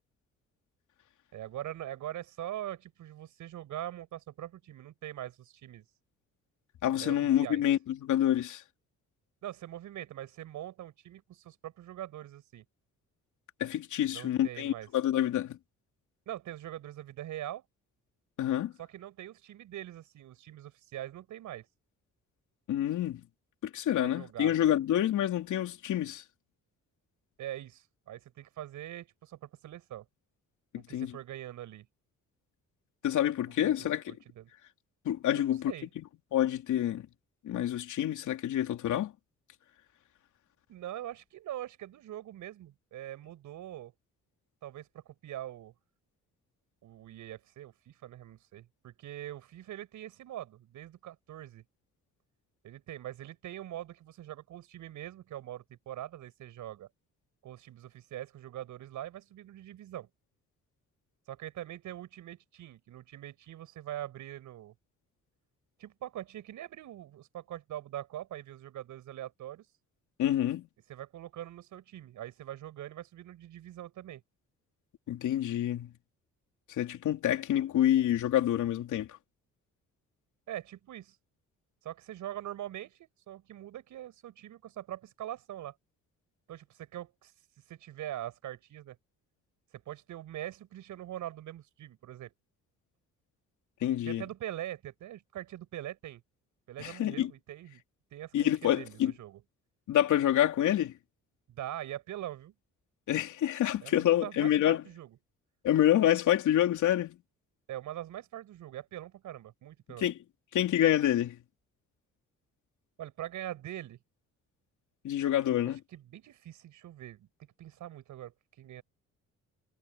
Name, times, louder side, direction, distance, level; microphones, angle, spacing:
voice 1, 1.3-5.8 7.0-7.6 9.4-12.6 14.1-14.9 16.3-17.6 18.8-21.7 24.0-24.5 27.4-30.1 30.8-31.9 33.6-34.5 35.3-35.9 40.7-43.9 44.6-45.7 46.8-51.6 52.6-56.9 57.4-60.1 61.3-64.7 65.8-69.7 70.9-74.2 80.5-81.2 81.8-85.7 86.5-87.3 87.7-89.0 89.7-92.3 94.0-96.2 96.7-97.8 98.1-99.4 101.5-102.5 103.8-105.1 107.7-110.1 113.0-114.0 115.5-117.3 117.6-118.8, right 12 dB, 80° right, 7.4 m, -43 dB
voice 2, 6.8-8.6 13.6-15.6 18.4-18.7 22.7-23.2 23.6-26.2 30.7-31.2 33.0-34.2 35.0-37.1 37.4-39.1 70.2-70.7 75.1-75.9 76.7-79.2 93.8-94.2 96.8-97.3 98.3-99.1 99.9-101.0 103.1-104.8 105.6-107.2 110.0-110.2 110.5-111.4 115.0-115.8, left 11 dB, 75° left, 3.3 m, -27 dB
cardioid pair, 90°, 30 cm